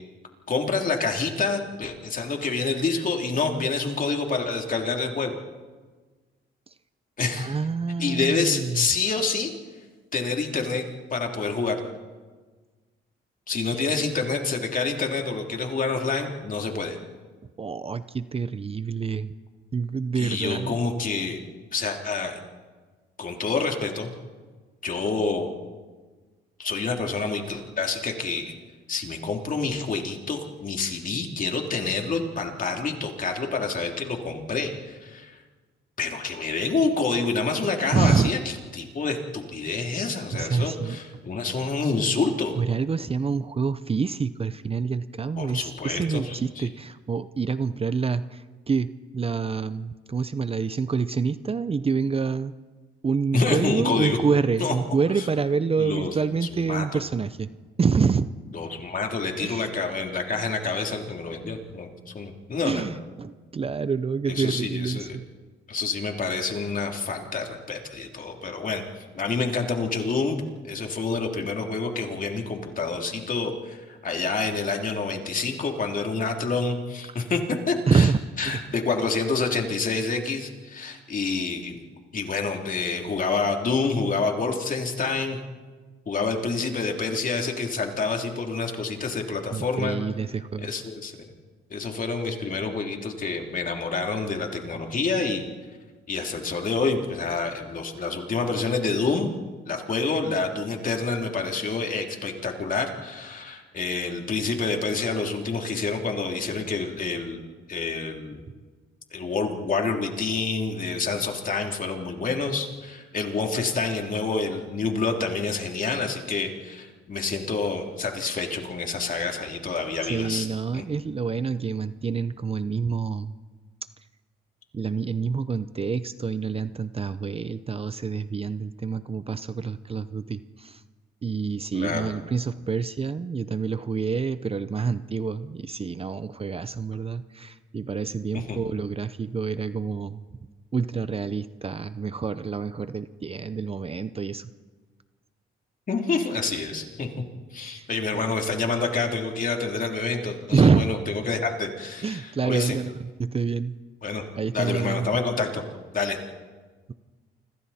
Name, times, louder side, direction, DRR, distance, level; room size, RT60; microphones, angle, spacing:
voice 1, 0.5-5.4 7.2-7.6 8.0-9.5 10.1-10.8 11.1-11.8 13.5-17.0 20.1-21.4 21.7-22.4 23.2-24.1 24.8-25.5 26.6-28.5 28.9-35.4 36.0-42.5 45.4-46.7 53.3-54.2 54.6-54.7 55.1-55.3 55.8-57.0 58.5-62.9 64.3-65.2 65.7-70.4 70.6-77.4 77.7-78.1 78.4-81.8 82.1-85.4 86.1-90.0 90.6-91.2 91.7-95.4 96.1-99.3 99.7-107.4 107.7-108.4 109.1-120.5 120.7-120.8 131.7-132.1 138.3-138.6 145.9-147.1 147.5-152.8 154.0-154.2 154.5-155.6 155.9-156.2, left 4 dB, 45° left, 2 dB, 3.2 m, -28 dB
voice 2, 7.4-8.8 17.6-19.3 19.7-20.8 37.9-38.3 39.7-39.8 40.3-41.0 42.6-48.2 48.7-48.9 49.1-52.5 53.0-57.5 57.8-58.2 59.4-59.7 62.6-65.2 77.9-78.2 78.5-78.6 89.5-90.7 120.0-123.3 124.7-130.8 131.2-140.2 140.7-144.5 147.6-147.8 148.1-148.3 150.5-150.9 152.0-152.9 153.2-153.7 154.4-155.1, right 5 dB, 30° right, 13 dB, 0.7 m, -27 dB
29.0 x 26.0 x 4.3 m, 1.4 s
cardioid pair, 90°, 20 cm